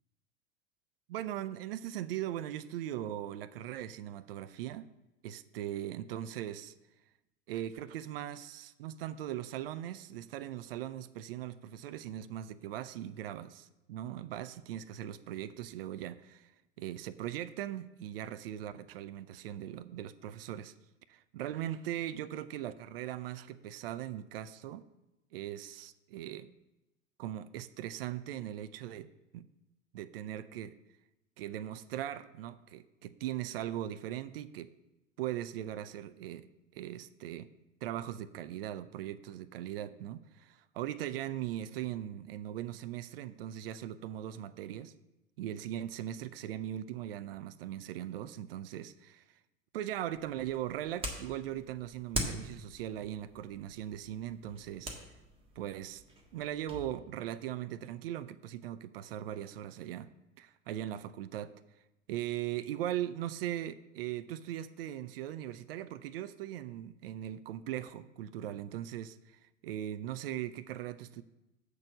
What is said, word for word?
Bueno, en, en este sentido, bueno, yo estudio la carrera de cinematografía, este, entonces eh, creo que es más, no es tanto de los salones, de estar en los salones persiguiendo a los profesores, sino es más de que vas y grabas, ¿no? Vas y tienes que hacer los proyectos y luego ya eh, se proyectan y ya recibes la retroalimentación de, lo- de los profesores. Realmente yo creo que la carrera más que pesada en mi caso es eh, como estresante en el hecho de, de tener que, que demostrar, ¿no? que, que tienes algo diferente y que puedes llegar a hacer eh, este, trabajos de calidad o proyectos de calidad, ¿no? Ahorita ya en mi, estoy en, en noveno semestre, entonces ya solo tomo dos materias y el siguiente semestre, que sería mi último, ya nada más también serían dos, entonces... Pues ya ahorita me la llevo relax. Igual yo ahorita ando haciendo mi servicio social ahí en la coordinación de cine, entonces pues me la llevo relativamente tranquilo, aunque pues sí tengo que pasar varias horas allá, allá en la facultad. Eh, igual, no sé, eh, ¿tú estudiaste en Ciudad Universitaria? Porque yo estoy en, en el complejo cultural, entonces eh, no sé qué carrera tú estudiaste.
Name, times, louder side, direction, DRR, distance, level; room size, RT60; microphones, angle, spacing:
voice 1, 1.1-4.9 5.2-6.7 7.5-16.5 16.8-20.7 21.1-24.8 25.3-26.5 27.2-29.1 29.3-29.4 29.9-30.7 31.4-34.7 35.2-36.5 36.7-37.5 37.8-44.9 45.4-49.2 49.7-55.0 55.6-56.0 56.3-60.1 60.4-61.5 62.1-71.2, right 12 dB, 50° right, 13 dB, 0.5 m, -39 dB
sound 1, 50.1-56.9, right 1 dB, 15° right, 1.5 m, -43 dB
6.7 x 6.4 x 7.0 m, 0.97 s
figure-of-eight pair, 85°, 39 cm